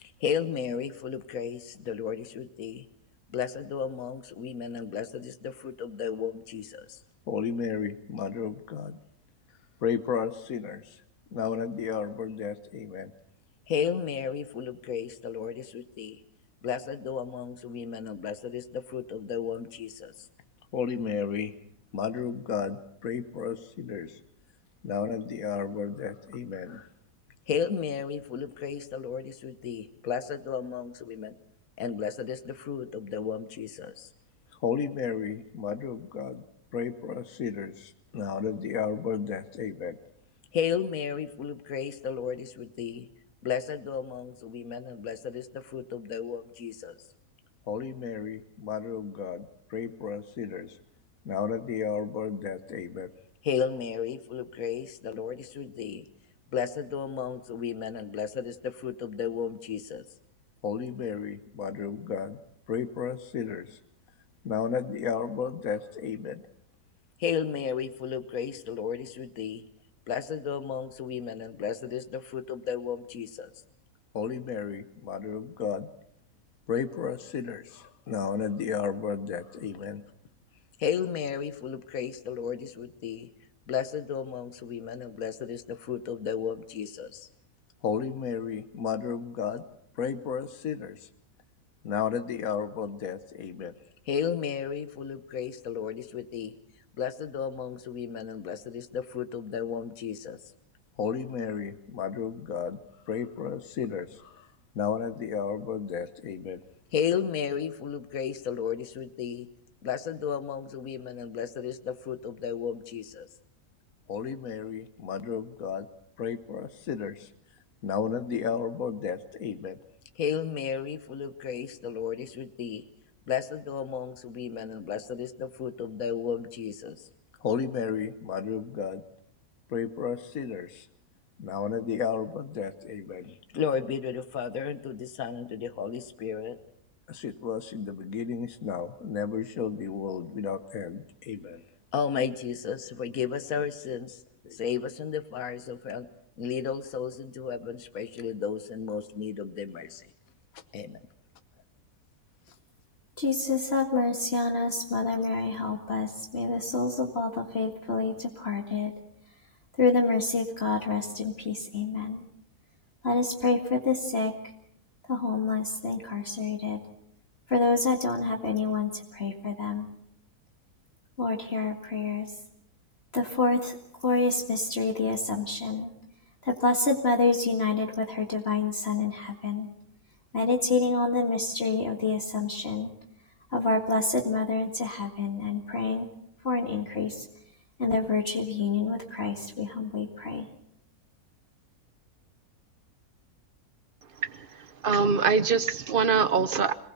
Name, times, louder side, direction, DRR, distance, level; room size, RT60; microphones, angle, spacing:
voice 1, 0.0-2.8 3.3-7.0 7.3-9.0 9.8-11.0 11.3-13.1 13.7-16.2 16.6-20.3 20.7-21.5 21.9-24.2 24.8-26.9 27.5-31.4 31.8-34.1 34.6-36.4 36.7-40.0 40.5-43.1 43.4-47.0 47.7-50.8 51.2-53.1 53.4-56.0 56.5-60.0 60.6-62.4 62.7-63.8 64.4-66.4 67.2-69.6 70.1-73.5 74.1-75.9 76.7-80.0 80.8-83.3 83.7-87.3 87.8-89.6 89.9-91.1 91.8-93.7 94.1-96.5 97.0-100.4 101.0-102.8 103.1-104.5 104.7-106.6 106.9-109.5 109.8-113.3 114.1-115.9 116.2-117.3 117.8-119.8 120.2-122.8 123.3-127.1 127.4-129.0 129.7-130.9 131.4-136.6 137.1-141.6 141.9-146.1 146.4-150.1 150.5-151.0, left 7 dB, 65° left, 9 dB, 1.5 m, -33 dB
voice 2, 153.2-158.9 159.8-162.2 163.0-164.3 165.1-166.8 167.5-169.9 171.2-172.3 173.1-175.9 176.4-179.7 180.3-182.9 183.5-186.1 186.4-187.3 187.8-190.5, left 4 dB, 40° left, 2 dB, 2.2 m, -27 dB
voice 3, 194.1-196.7, right 5 dB, 40° right, 13 dB, 1.0 m, -24 dB
26.0 x 19.5 x 6.8 m, 0.71 s
omnidirectional pair, 1.6 m